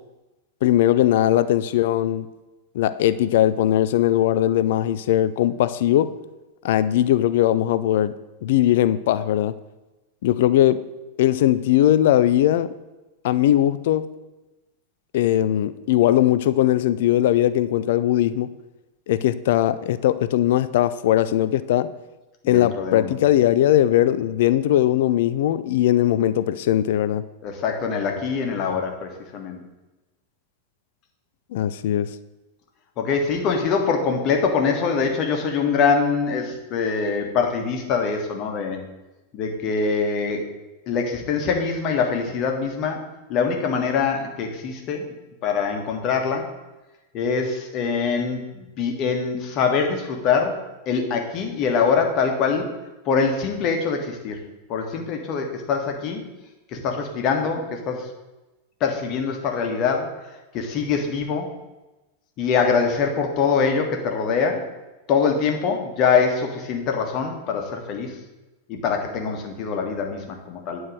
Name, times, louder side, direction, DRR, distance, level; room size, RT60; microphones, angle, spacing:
voice 1, 0.6-2.3 2.7-6.1 6.6-8.1 8.4-9.5 10.2-10.8 11.2-12.7 13.2-14.0 15.1-18.5 19.1-21.9 22.5-27.2 31.5-32.1, left 12 dB, 55° left, 14 dB, 0.4 m, -19 dB
voice 2, 22.4-23.1 27.4-29.6 33.0-38.8 39.3-40.4 40.9-43.0 43.3-45.0 45.4-46.5 47.1-52.7 53.0-54.4 54.7-56.2 56.7-58.1 58.8-60.1 60.5-61.5 62.4-64.6 65.1-68.2 68.7-70.8, left 5 dB, 40° left, 3 dB, 1.7 m, -23 dB
9.5 x 4.7 x 7.8 m, 1.1 s
figure-of-eight pair, 90°, 0 cm